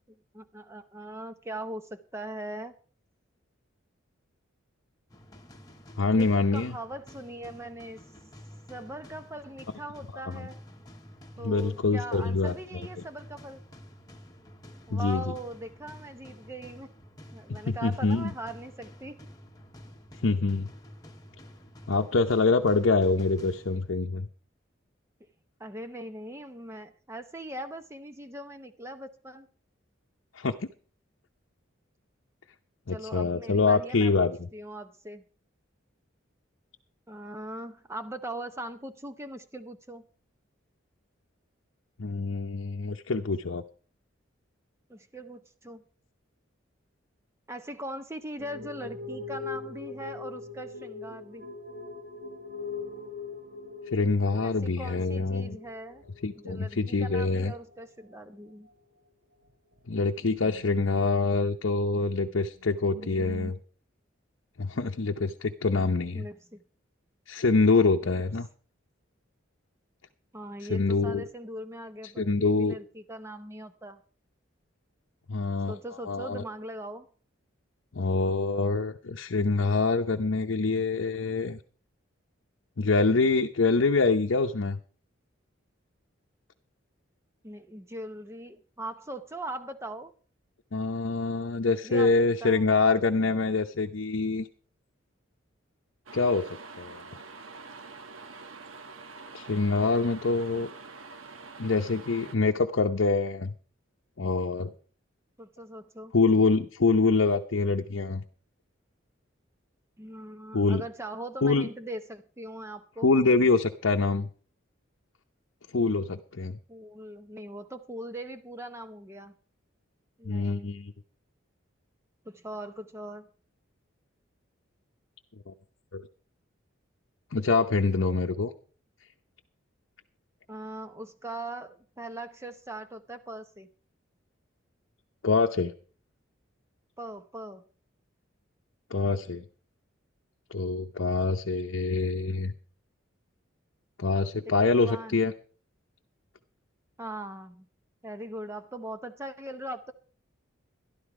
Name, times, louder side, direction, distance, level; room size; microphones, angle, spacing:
voice 1, 0.1-2.8 6.2-8.1 8.7-10.6 11.4-13.6 14.9-16.9 17.3-19.2 25.6-29.5 32.9-35.2 37.1-40.1 44.9-45.8 47.5-51.5 54.4-56.0 56.3-58.7 65.7-66.6 70.3-74.0 75.7-77.1 87.4-90.1 91.8-92.7 105.4-106.1 110.0-113.1 116.7-119.3 120.2-120.7 122.2-123.3 130.5-133.7 137.0-137.6 144.5-144.6 144.8-145.3 147.0-147.7 148.0-149.9, right 1 dB, 15° right, 0.7 m, -40 dB
sound 1, 5.1-24.1, equal, 20° left, 1.2 m, -50 dB
voice 2, 6.0-6.7 10.3-10.4 11.4-12.5 14.9-15.2 17.7-18.3 20.2-20.7 21.9-24.3 30.3-30.7 32.9-34.4 42.0-43.6 53.9-55.6 56.2-57.5 59.9-63.6 64.6-66.2 67.3-68.5 70.7-71.2 72.2-72.7 75.3-75.7 76.1-76.4 77.9-81.6 82.8-84.8 90.7-94.5 96.1-96.5 96.8-97.0 99.3-100.7 101.6-103.5 104.2-104.7 106.1-108.2 110.5-110.8 111.4-111.7 113.0-114.3 115.7-116.6 120.3-120.9 125.5-125.6 125.9-126.0 127.3-128.5 135.2-135.7 138.9-139.4 140.5-142.5 144.0-145.3, left 3 dB, 75° left, 0.7 m, -25 dB
sound 2, 48.4-56.9 57.2-57.8 58.1-58.2 58.7-58.8 59.8-61.9 62.3-62.4 62.6-63.5, left 3 dB, 60° right, 1.8 m, -42 dB
sound 3, 96.1-102.4, right 4 dB, 90° right, 1.1 m, -46 dB
12.0 x 12.0 x 4.8 m
head